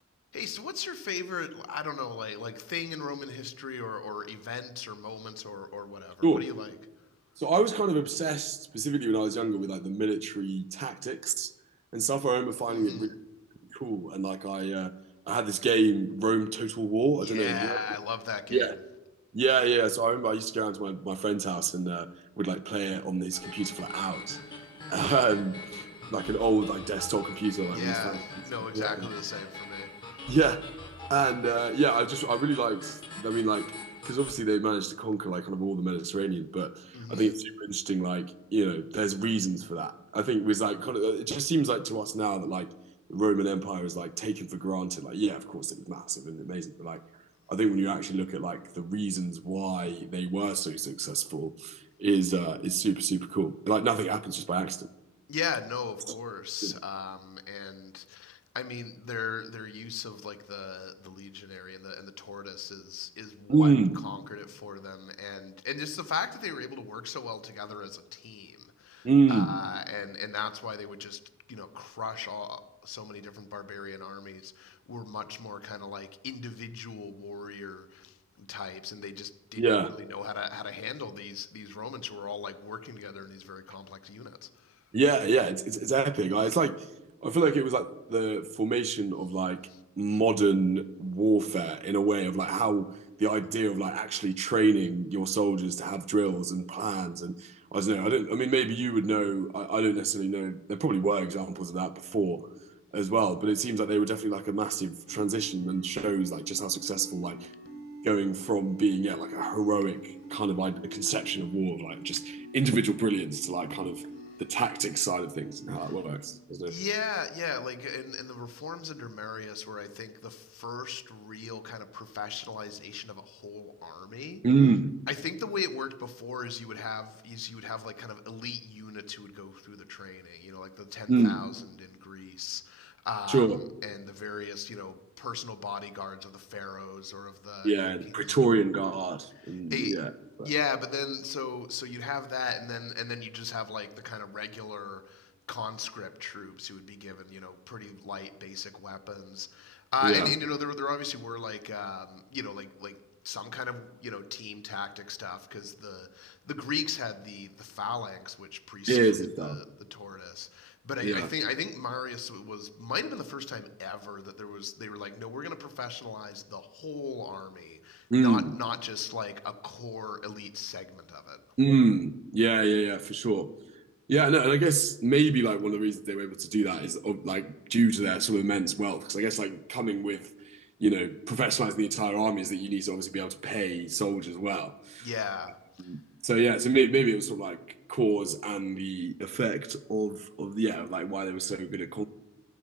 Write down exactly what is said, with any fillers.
Hey, so what's your favorite, I don't know, like like thing in Roman history or or events or moments or or whatever? What do you Sure. like? So I was kind of obsessed, specifically when I was younger, with like the military tactics and stuff. I remember finding it really Hmm. cool, and like I, uh, I had this game, Rome Total War. I don't know. If you Yeah, I love that yeah, game. yeah, yeah. So I remember I used to go around to my, my friend's house and uh, would like play it on his computer for like hours, um, like an old like desktop computer, like these Yeah, fancy. no, Yeah, exactly the same for me. yeah, and uh, yeah, I just I really liked. I mean, like, because obviously they managed to conquer like kind of all the Mediterranean, but I think it's Hmm. super interesting. Like, you know, there's reasons for that. I think it was like kind of. It just seems like to us now that like the Roman Empire is like taken for granted. Like, yeah, of course it was massive and amazing, but like I think when you actually look at like the reasons why they were so successful is uh is super super cool. Like nothing happens just by accident. Yeah, no, of course. Um, and I mean their their use of like the the legionary and the and the tortoise is is what Mm, conquered it for them, and and just the fact that they were able to work so well together as a team, mm. uh, and and that's why they would just you know crush all so many different barbarian armies were much more kind of like individual warrior types, and they just didn't Yeah. really know how to how to handle these these Romans who were all like working together in these very complex units. Yeah, yeah, it's, it's it's epic. Like, it's like I feel like it was like the formation of like modern warfare in a way of like how the idea of like actually training your soldiers to have drills and plans and I don't know. I don't. I mean, maybe you would know. I, I don't necessarily know. There probably were examples of that before as well, but it seems like they were definitely like a massive transition and shows like just how successful like going from being yeah like a heroic kind of like a conception of war of like just individual brilliance to like kind of the tactics side of things and how it works, isn't it? Yeah, yeah, like in, in the reforms under Marius, where I think the first real kind of professionalization of a whole army. Mm. I think the way it worked before is you would have is you would have like kind of elite units who would go through the training, you know, like the ten Mm. thousand in Greece, Sure. um, and the various you know personal bodyguards of the pharaohs or of the you know Yeah, the kings of Praetorian Guard. And Hey, yeah. But, yeah, but then so so you'd have that, and then and then you just have like the kind of regular conscript troops who would be given you know pretty light basic weapons, uh, and, yeah. and you know there there obviously were like um, you know like like some kind of you know team tactic stuff because the the Greeks had the the phalanx which Yeah, is preceded it though? the the tortoise. But I, I Yeah. think I think Marius was might have been the first time ever that there was they were like no we're going to professionalize the whole army, not Mm. not just like a core elite segment of it. Mm, yeah, yeah, yeah, for sure. Yeah, no, and I guess maybe like one of the reasons they were able to do that is uh, like due to their sort of immense wealth. Because I guess like coming with, you know, professionalizing the entire army is that you need to obviously be able to pay soldiers well. Yeah, So yeah, so maybe, maybe it was sort of like cause and the effect of of yeah, like why they were so good at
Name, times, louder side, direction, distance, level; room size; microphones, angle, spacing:
voice 1, 0.3-6.7 12.7-13.1 17.2-18.7 27.7-30.3 36.9-37.3 55.3-63.7 64.0-71.2 71.5-84.7 115.7-116.0 116.7-124.4 125.1-133.5 133.8-138.3 139.4-139.9 140.4-153.0 153.2-159.7 159.9-171.4 185.0-185.9, left 7 dB, 75° left, 0.5 m, -37 dB
voice 2, 7.4-11.5 11.9-13.1 13.7-14.9 15.3-17.8 18.5-18.7 19.3-22.1 22.4-24.4 24.9-25.8 26.1-28.2 28.7-29.1 30.3-30.6 31.1-33.7 34.0-42.7 43.1-47.0 47.5-54.9 56.6-56.7 63.5-64.0 69.0-69.5 79.6-79.9 84.9-86.8 87.2-89.6 90.0-92.9 93.2-102.4 102.9-107.5 108.0-110.0 110.3-114.0 114.4-116.7 124.4-124.9 131.1-131.4 133.3-133.6 137.6-140.1 140.4-140.5 150.0-150.3 158.9-159.6 161.0-161.3 168.1-168.5 171.6-173.5 174.1-180.3 180.8-185.1 185.8-187.6 187.9-192.0, right 4 dB, 30° right, 0.3 m, -28 dB
sound 1, 23.3-34.3, left 3 dB, 20° left, 0.9 m, -43 dB
sound 2, 105.1-116.2, right 1 dB, 50° right, 1.2 m, -44 dB
12.5 x 4.5 x 5.8 m
head